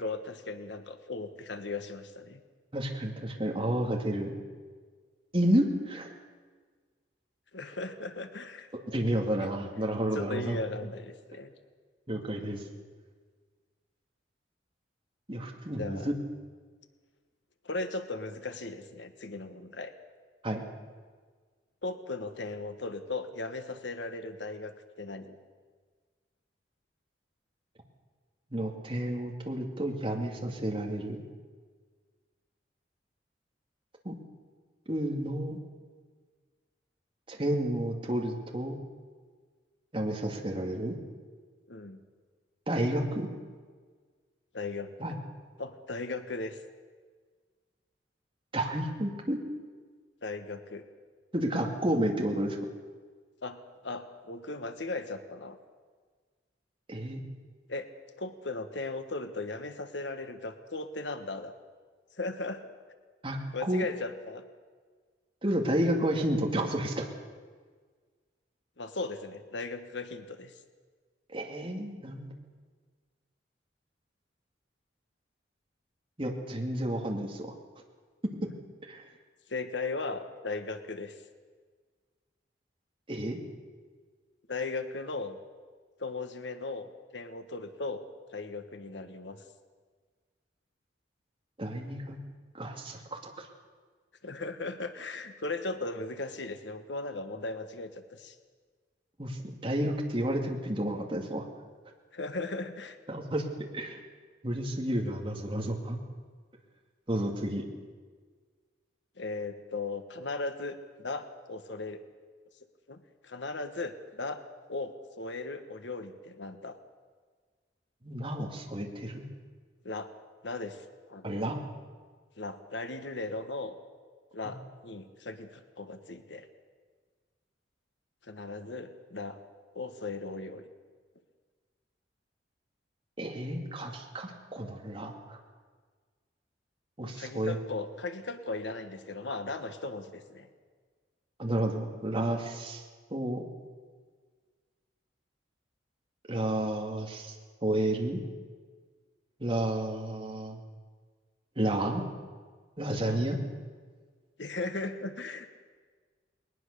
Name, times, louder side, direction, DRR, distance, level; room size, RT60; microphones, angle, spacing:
voice 1, 0.0-2.4 7.5-8.7 10.1-11.5 15.8-16.1 17.6-19.9 21.8-25.4 41.7-42.0 44.5-44.9 45.6-46.6 50.2-50.8 53.4-55.6 57.7-57.9 58.2-61.5 62.2-62.7 63.5-64.4 68.8-70.5 79.5-81.2 84.5-85.4 86.0-88.0 88.3-89.4 94.2-98.3 102.1-103.0 109.2-112.0 112.9-114.4 114.7-116.8 119.8-120.1 120.4-121.4 122.4-123.7 124.3-126.5 128.2-129.4 129.7-130.6 137.0-140.5 153.0-153.2 154.4-155.5, left 3 dB, 75° left, 9 dB, 1.4 m, -37 dB
voice 2, 2.7-4.4 5.3-6.1 8.9-10.6 12.1-12.6 15.3-16.1 20.4-20.6 28.5-31.2 34.0-34.2 34.9-35.6 37.3-38.8 39.9-41.0 42.7-43.3 45.0-45.1 48.5-49.4 51.3-52.6 56.9-57.2 63.2-63.9 65.4-67.1 71.3-72.3 76.2-77.5 78.9-79.0 83.1-83.4 91.6-92.2 92.5-93.5 99.2-101.5 103.1-103.4 103.7-104.0 104.4-106.0 107.1-107.6 118.0-119.3 121.2-121.6 124.4-124.5 133.2-135.4 137.0-137.6 141.4-142.8 143.1-143.4 146.3-147.3 147.6-148.2 149.4-150.6 151.6-152.0 152.8-153.4, right 1 dB, 30° right, 1 dB, 2.4 m, -31 dB
20.5 x 20.0 x 6.8 m, 1.5 s
head